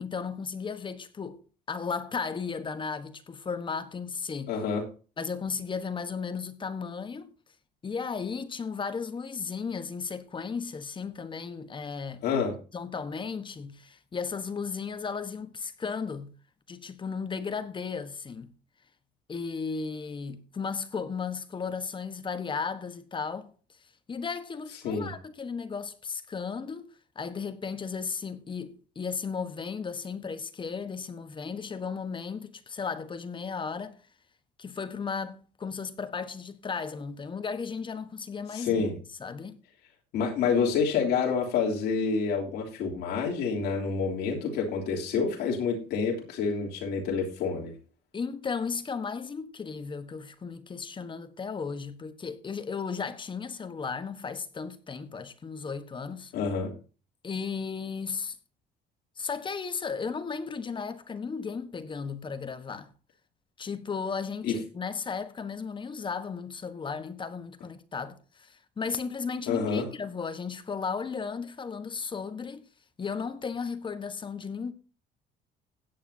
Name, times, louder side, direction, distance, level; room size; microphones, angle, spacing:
voice 1, 0.0-1.4 1.7-4.5 5.2-7.3 7.8-12.2 12.7-16.3 16.7-18.5 19.3-23.5 24.1-26.9 27.1-34.0 34.6-38.8 39.2-39.6 48.1-56.3 57.2-58.4 59.2-62.9 63.6-72.6 73.0-74.7, left 5 dB, 30° left, 1.3 m, -35 dB
voice 2, 4.5-4.8 12.2-12.6 24.8-25.1 38.5-39.0 40.1-47.7 56.3-56.7 64.4-64.6 69.5-69.9, left 5 dB, 75° left, 3.2 m, -28 dB
16.5 x 8.5 x 2.8 m
cardioid pair, 110°, 17 cm